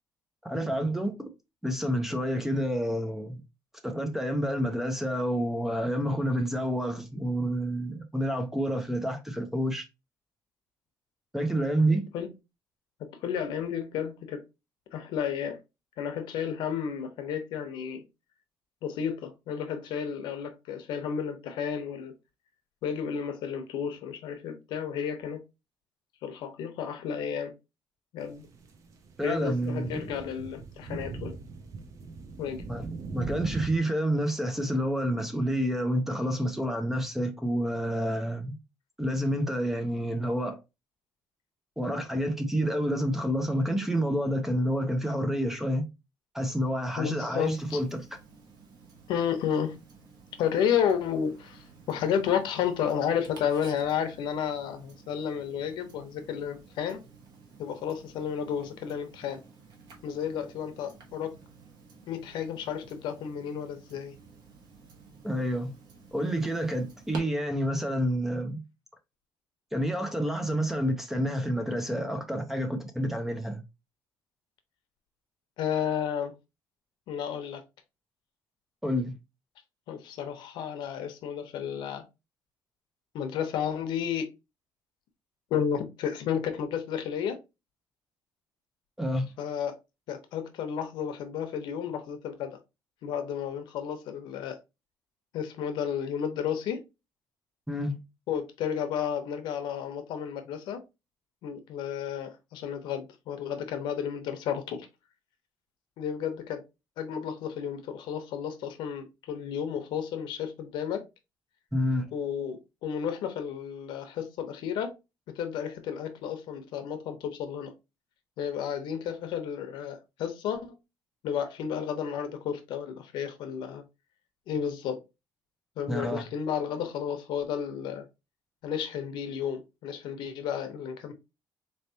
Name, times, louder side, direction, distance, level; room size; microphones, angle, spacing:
voice 1, 0.4-1.3 1.6-3.4 3.8-9.8 11.3-12.1 29.2-30.0 32.7-38.6 39.0-40.6 41.8-45.9 46.3-48.0 65.2-65.7 66.1-68.6 69.7-73.6 78.8-79.1 89.0-89.3 97.7-98.0 111.7-112.1 125.9-126.2, equal, 5° right, 0.6 m, -29 dB
voice 2, 13.0-14.4 14.9-15.6 16.0-18.0 18.8-22.1 22.8-25.4 26.2-27.5 28.1-28.5 29.2-31.4 32.4-32.6 47.0-47.8 49.1-49.7 50.4-57.0 57.6-59.4 60.0-61.3 62.1-64.1 75.6-76.3 77.1-77.6 79.9-82.0 83.1-84.3 85.5-87.4 89.4-89.7 90.1-92.6 93.0-94.6 95.3-96.8 98.3-100.8 101.4-104.9 106.0-106.6 107.0-111.0 112.1-114.9 115.3-117.7 118.4-120.8 121.2-123.8 124.5-125.0 125.8-128.0 128.6-131.1, left 8 dB, 75° left, 0.9 m, -32 dB
sound 1, 28.2-33.8, right 4 dB, 40° right, 0.7 m, -40 dB
Tick-tock, 47.4-67.2, right 5 dB, 60° right, 1.4 m, -52 dB
4.1 x 3.3 x 2.7 m
cardioid pair, 175°, 8 cm